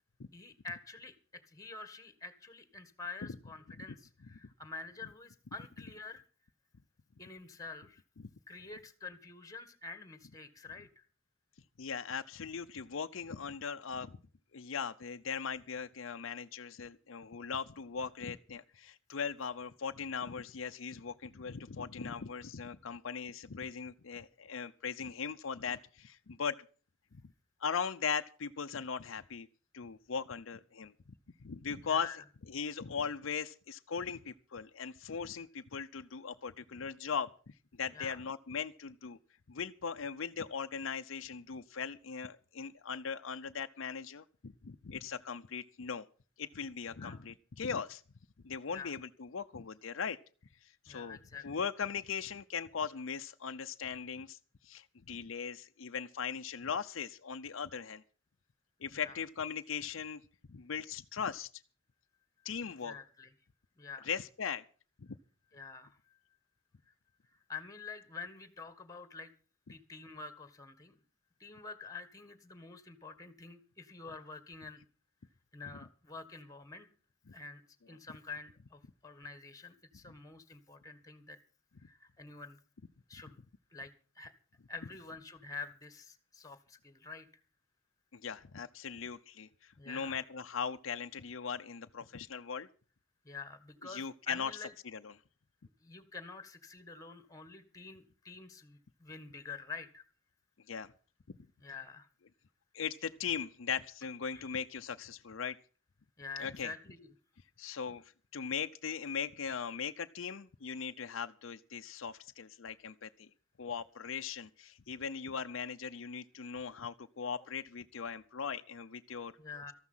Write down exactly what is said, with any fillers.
He actually he or she actually inspires confidence. A manager who is unclear in himself creates confusions and mistakes, right? Yeah, absolutely. Working under a, yeah, eh, there might be a, uh, managers uh, you know, who love to work at uh, twelve hour, fourteen hours. Yes, he's working twelve to fourteen hours. Uh, company is praising uh, uh, praising him for that, but around that, peoples are not happy to work under him because Yeah, he is always scolding people and forcing people to do a particular job that they are yeah, not meant to do. Will per- uh, will the organization do well in, in under under that manager? It's a complete no. It will be a yeah, complete chaos. They won't be yeah, able to work over there, right? yeah, So exactly. poor communication can cause misunderstandings, delays, even financial losses. On the other hand, Yeah, effective communication builds trust, teamwork, exactly. Yeah, respect. yeah. I mean, like when we talk about like the teamwork or something, teamwork, I think it's the most important thing if you are working in in a work environment and in some kind of organization. It's the most important thing that anyone should like. Ha- everyone should have this soft skill, right? Yeah, absolutely. No Yeah, matter how talented you are in the professional world, yeah. Because you I cannot mean, like succeed alone. you cannot succeed alone. Only team teams win bigger, right? Yeah, Yeah, it's the team that's uh, going to make you successful, right? yeah, Okay, exactly. so to make the make uh, make a team, you need to have those these soft skills like empathy, cooperation. Even you are manager, you need to know how to cooperate with your employee, uh, with your Yeah,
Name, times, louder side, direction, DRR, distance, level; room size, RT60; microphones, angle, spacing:
voice 1, 0.3-1.1 1.4-6.2 7.2-8.0 8.5-11.0 31.8-32.2 37.9-38.2 47.0-47.2 48.7-48.9 50.9-51.4 59.0-59.2 62.7-63.3 63.8-64.1 65.5-66.0 67.5-69.3 69.7-70.9 71.4-74.8 75.5-76.9 77.3-77.6 77.9-81.4 81.8-82.6 83.1-83.4 83.7-83.9 84.1-84.3 84.7-87.3 89.7-90.2 93.2-94.7 95.8-100.0 101.6-102.1 104.3-104.5 106.2-107.1 119.4-119.7, left 4 dB, 15° left, 12 dB, 1.6 m, -47 dB
voice 2, 11.8-14.2 14.5-26.6 27.6-29.5 29.7-30.9 31.4-32.1 32.5-39.2 39.5-46.1 46.4-48.0 48.4-50.2 50.6-51.2 51.4-54.4 54.6-58.0 58.8-60.2 60.5-61.5 62.4-63.0 64.0-64.6 77.3-77.4 88.1-92.7 93.8-94.5 94.9-95.1 100.7-100.9 102.7-105.6 106.4-106.7 107.6-108.0 108.3-113.3 113.6-119.3, left 6 dB, 70° left, 7 dB, 0.6 m, -39 dB
14.0 x 12.5 x 5.6 m, 0.39 s
head